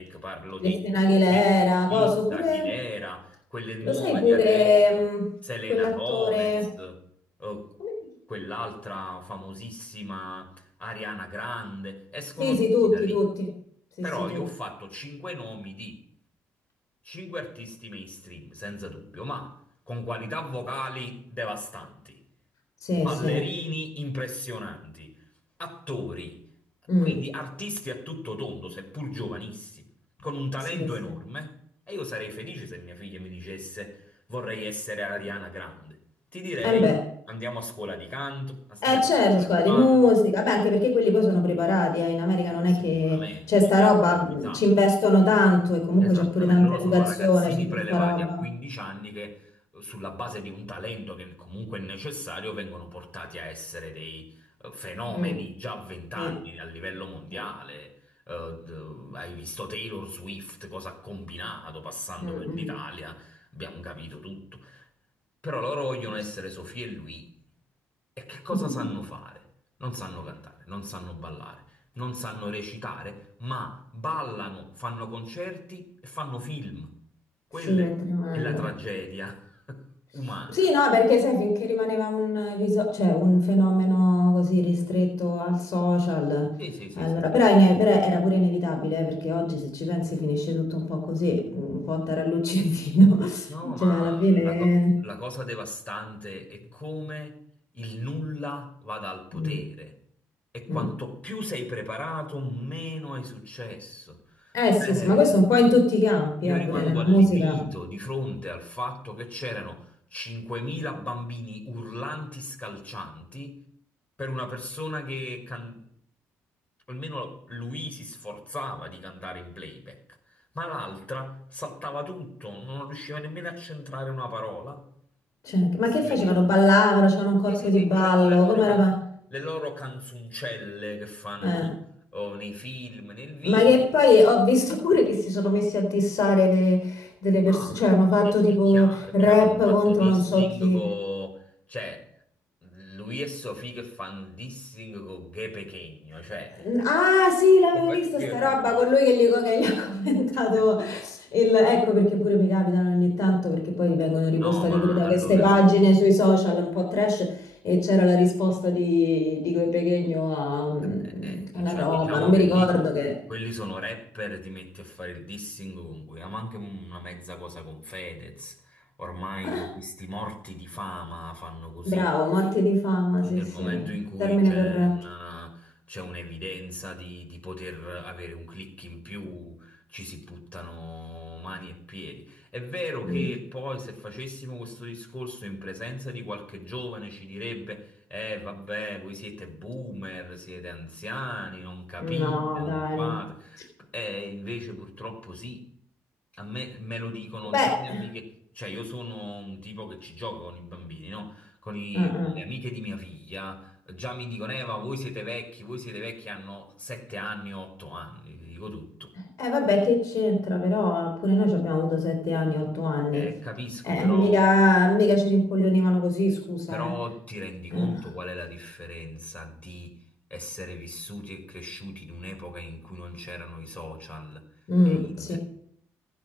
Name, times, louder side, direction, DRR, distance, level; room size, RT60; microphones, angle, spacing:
voice 1, 0.0-0.8 1.3-1.5 1.9-4.7 5.4-7.0 7.4-7.7 8.3-13.2 14.0-16.0 17.0-19.6 19.9-22.2 22.9-25.1 25.6-26.4 27.0-29.9 30.2-31.5 31.9-36.0 36.3-36.9 37.3-39.1 39.4-40.1 42.5-44.6 46.0-57.9 58.3-64.9 65.4-67.3 68.2-69.4 69.8-76.9 77.5-77.9 78.3-79.8 80.1-80.7 86.6-87.2 93.5-97.3 97.7-99.9 100.5-105.2 106.4-113.6 114.2-115.8 116.9-120.0 120.3-124.8 126.0-126.4 127.5-128.8 129.3-131.7 132.1-133.7 137.5-137.8 138.2-141.4 141.7-142.1 142.6-146.7 147.7-148.8 150.5-150.7 154.4-155.6 160.8-162.7 163.3-172.1 173.2-195.6 196.3-198.3 198.5-209.1 213.1-214.5 216.7-219.9 220.3-224.4 224.9-225.4, left 1 dB, 20° left, 4 dB, 5.9 m, -37 dB
voice 2, 0.6-2.7 3.8-5.2 5.7-6.6 7.8-7.9 12.4-13.5 14.3-14.4 22.8-23.4 26.9-27.2 30.7-30.9 36.6-37.0 38.8-43.2 43.5-48.4 55.1-55.4 56.2-56.3 62.2-62.7 77.7-78.6 80.5-86.5 87.0-93.5 93.8-94.9 99.3-99.6 100.7-100.8 104.5-107.6 125.4-128.9 131.4-131.7 133.4-138.9 139.1-140.8 146.6-163.1 169.4-169.6 171.8-173.9 174.2-174.9 183.1-183.2 192.0-193.1 197.5-198.0 201.9-202.3 209.4-213.3 213.8-216.9 217.7-217.9 224.7-225.4, left 2 dB, 65° left, 5 dB, 4.0 m, -22 dB
16.0 x 10.5 x 6.4 m, 0.66 s
supercardioid pair, 70°, 6 cm